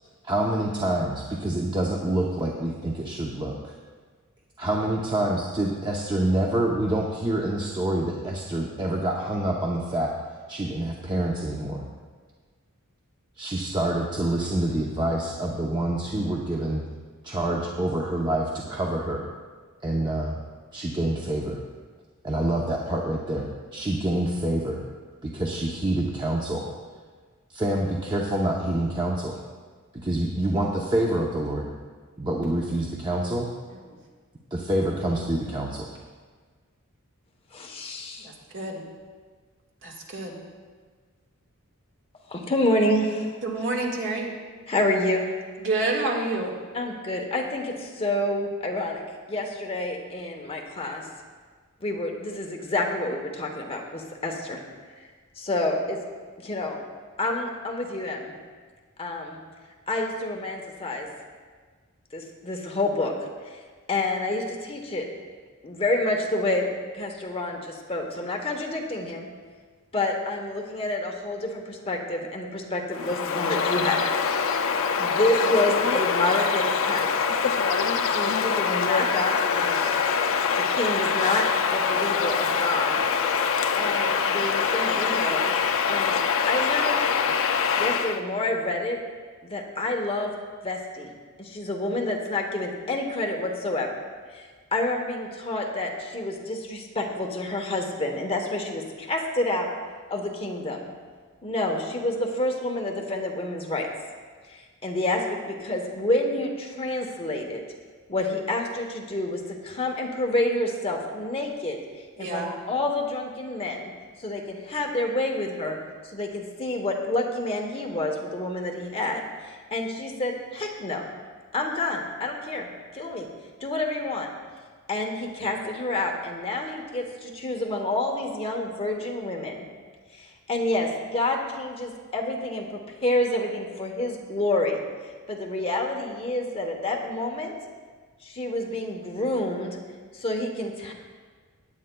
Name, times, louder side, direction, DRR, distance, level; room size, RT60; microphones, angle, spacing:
voice 1, 0.2-3.7 4.6-10.1 10.5-11.8 13.4-16.8 17.2-19.2 19.8-20.4 20.7-21.6 22.2-23.4 23.7-24.8 25.2-26.7 27.5-29.4 30.0-31.7 32.2-33.5 34.5-35.9, right 1 dB, 20° right, -2 dB, 0.7 m, -27 dB
voice 2, 37.5-38.3 42.3-43.4 44.7-45.3 46.7-51.0 51.8-54.6 55.4-56.0 56.4-56.8 57.2-58.4 59.0-59.4 59.9-61.1 62.1-63.1 63.4-63.6 63.9-65.1 65.6-66.7 66.9-69.3 69.9-74.2 75.0-77.0 77.3-77.5 78.1-80.0 80.7-81.4 81.7-83.0 83.8-85.6 85.9-86.2 86.5-87.0 87.8-89.0 89.4-91.1 91.4-94.0 94.3-99.7 100.1-100.9 101.4-103.9 104.5-107.6 108.1-111.8 112.2-113.9 114.2-115.8 116.1-121.1 121.5-122.7 122.9-123.3 123.6-124.3 124.9-129.7 130.1-134.8 135.3-137.6 138.2-139.8 140.1-140.9, left 2 dB, 25° left, 1 dB, 1.0 m, -28 dB
voice 3, 38.2-38.8 39.8-40.4 43.4-44.3 45.6-46.5 112.2-112.5, right 2 dB, 55° right, -1 dB, 1.7 m, -28 dB
Bird vocalization bird call bird song, 72.9-88.2, left 6 dB, 60° left, 0.5 m, -24 dB
17.0 x 9.8 x 2.3 m, 1.5 s
head